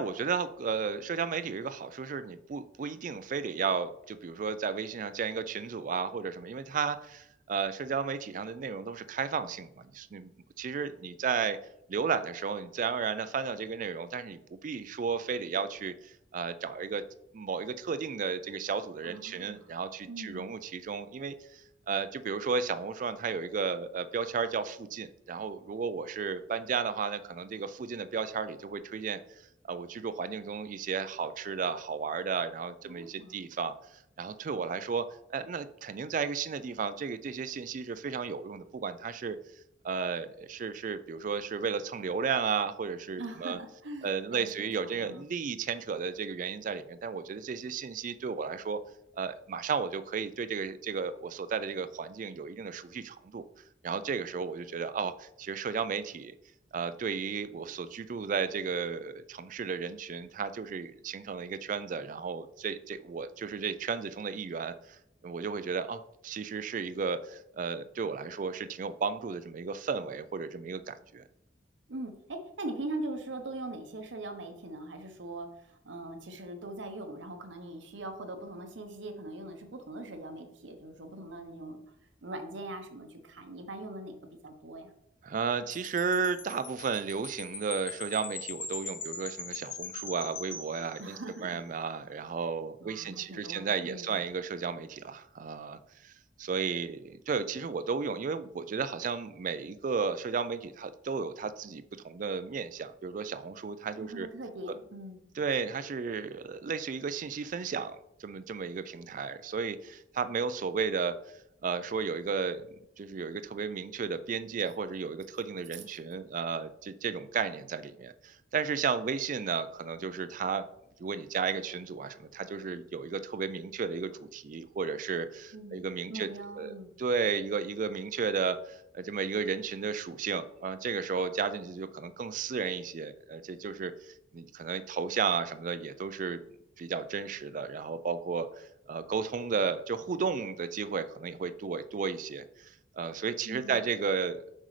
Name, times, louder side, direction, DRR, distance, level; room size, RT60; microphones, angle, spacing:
voice 1, 0.0-10.3 10.6-11.6 11.9-17.0 17.3-29.2 29.7-39.4 39.8-43.6 44.0-48.8 49.2-53.4 53.8-56.3 56.7-65.0 65.2-71.2 85.2-96.1 96.4-104.3 105.4-112.7 113.0-120.7 121.0-126.3 126.6-136.4 136.8-144.5, right 5 dB, 45° right, 13 dB, 0.4 m, -33 dB
voice 2, 19.0-19.7 20.1-20.5 32.8-33.4 43.1-45.3 71.9-81.8 82.2-84.2 84.4-84.9 91.0-91.8 92.8-94.1 104.0-105.2 115.7-115.8 125.5-126.9 143.4-143.9, right 2 dB, 85° right, 6 dB, 0.9 m, -41 dB
Wind chime, 85.7-91.4, left 4 dB, 45° left, 1.1 m, -42 dB
7.6 x 5.4 x 3.2 m, 0.77 s
head